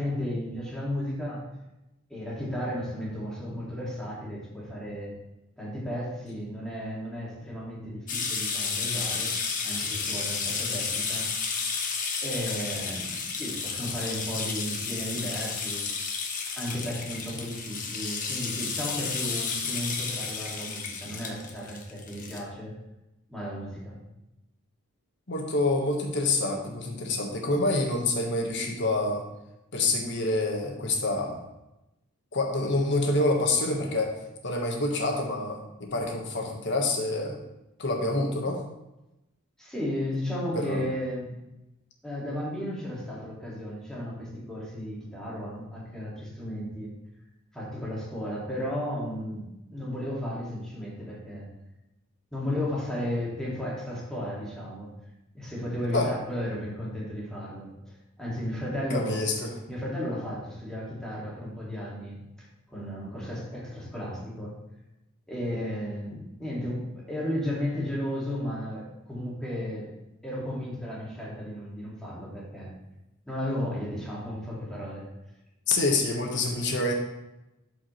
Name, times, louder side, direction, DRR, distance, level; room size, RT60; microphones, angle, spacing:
voice 1, 0.0-1.5 2.1-5.1 5.6-9.3 9.6-11.3 12.2-15.8 16.5-22.7 23.3-24.0 39.6-41.3 42.0-46.9 47.5-49.4 49.7-51.5 52.3-54.9 55.3-59.1 59.7-62.2 62.7-64.6 65.3-69.9 70.2-72.7 73.3-75.1 76.5-76.7, equal, 5° left, -6 dB, 2.4 m, -34 dB
sound 1, 8.1-22.4, left 5 dB, 40° left, 1.0 m, -32 dB
voice 2, 25.3-29.2 29.7-31.4 32.3-34.1 34.4-37.3 37.8-38.6 40.5-40.9 55.9-56.1 58.9-59.5 75.7-76.9, left 2 dB, 55° left, 1 dB, 1.4 m, -27 dB
12.0 x 5.0 x 3.2 m, 0.93 s
head